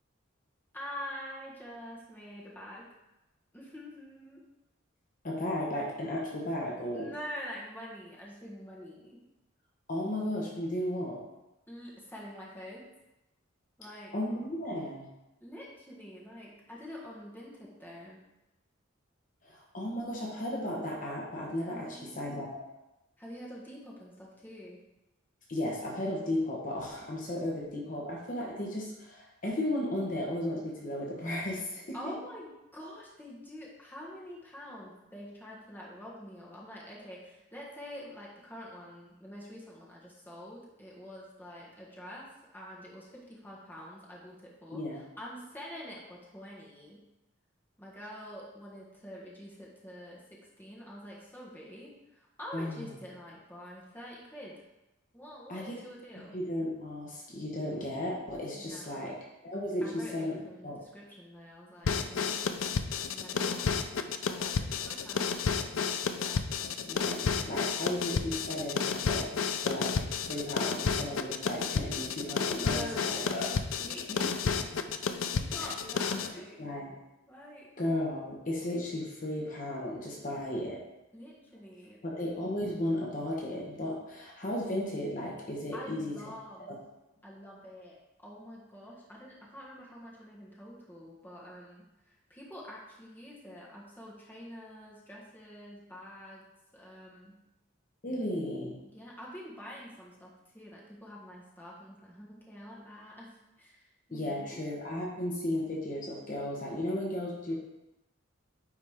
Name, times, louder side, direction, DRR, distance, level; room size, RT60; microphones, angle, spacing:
voice 1, 0.7-2.9 3.5-4.4 6.9-9.2 11.7-12.9 13.8-14.1 15.4-18.2 21.6-22.5 23.2-24.8 31.9-44.8 45.2-47.0 47.8-54.7 55.1-56.4 58.5-59.1 59.8-62.8 63.1-63.8 64.3-65.3 66.2-66.5 72.6-74.5 75.0-76.6 77.3-77.7 81.1-82.0 85.7-86.7 87.2-96.5 96.7-97.4 98.8-104.6, equal, 10° left, -5 dB, 1.4 m, -46 dB
voice 2, 5.2-7.1 9.9-11.2 14.1-15.1 19.4-22.5 25.5-32.0 44.7-45.0 52.5-52.9 55.5-55.8 56.3-59.1 59.4-60.4 60.6-60.8 66.9-69.3 69.6-69.9 70.3-73.5 75.6-75.7 76.1-76.2 76.6-76.9 77.8-80.8 82.0-86.1 86.7-86.8 98.0-98.8 104.1-107.6, left 1 dB, 40° left, -3 dB, 1.2 m, -34 dB
sound 1, 61.9-76.3, left 5 dB, 80° left, 0.5 m, -31 dB
9.6 x 4.2 x 3.6 m, 0.96 s
head